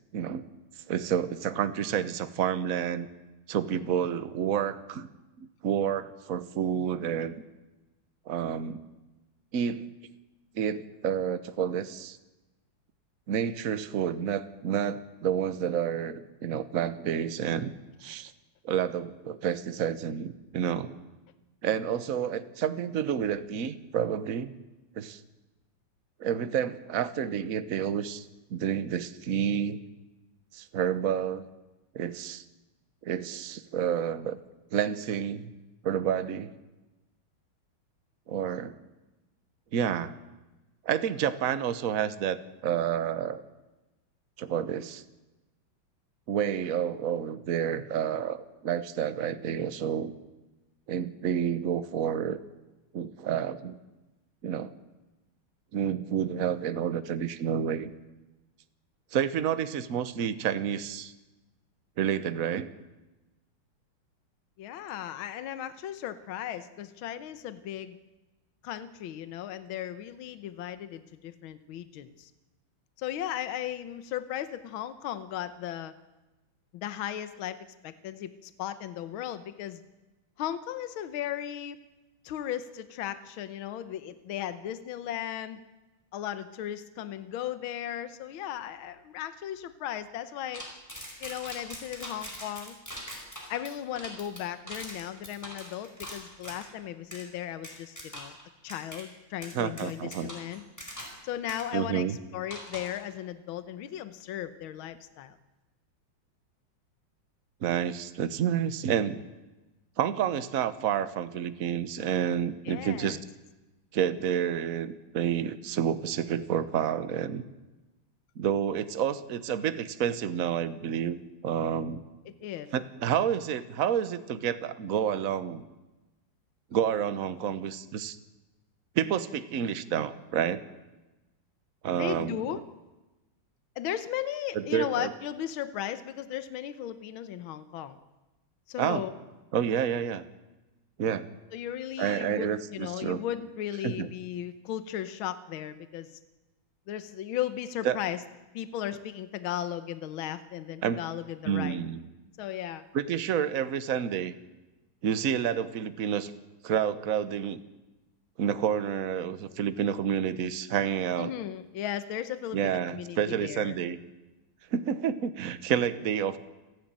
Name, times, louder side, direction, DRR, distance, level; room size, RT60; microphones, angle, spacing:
voice 1, 0.1-0.4 0.9-3.1 3.5-5.1 5.4-7.3 8.3-8.8 9.5-9.9 10.5-12.2 13.3-17.7 18.0-18.3 18.6-20.9 21.6-24.5 24.9-25.2 26.2-29.8 30.5-31.5 31.9-32.4 33.0-34.4 34.7-35.5 35.8-36.5 38.3-38.7 39.7-40.2 40.8-43.4 44.4-45.0 46.3-50.1 50.9-52.4 52.9-53.8 54.4-54.7 55.7-57.9 59.1-61.1 62.0-62.7 99.5-100.3 101.7-102.2 107.6-109.2 110.0-113.2 113.9-117.4 118.4-122.0 122.7-125.6 126.7-128.2 128.9-130.6 131.8-132.6 134.5-135.1 138.8-139.0 139.5-140.2 141.0-141.3 142.0-143.2 143.8-144.1 147.8-148.0 150.8-151.0 151.4-152.0 152.9-154.3 155.0-156.3 156.6-157.6 158.4-161.3 162.5-164.0 164.7-166.4, right 9 dB, 50° right, 13 dB, 1.2 m, -29 dB
voice 2, 64.6-68.0 68.6-72.3 73.0-75.9 76.7-77.6 77.8-79.8 80.4-81.8 82.2-85.6 86.1-90.6 91.2-92.8 93.5-98.4 98.6-100.6 101.2-105.4 112.7-113.2 122.3-122.7 131.9-132.6 133.8-138.0 138.7-139.1 141.5-146.2 146.9-148.2 148.5-151.8 152.4-152.9 161.2-163.8, left 11 dB, 75° left, 12 dB, 1.7 m, -36 dB
sound 1, 90.5-96.7 97.1-97.3 97.6-98.4 98.7-99.0 99.4-101.2 101.5-101.6 102.5-103.0, equal, 10° left, 4.7 m, -42 dB
29.5 x 11.5 x 8.9 m, 1.1 s
omnidirectional pair, 2.3 m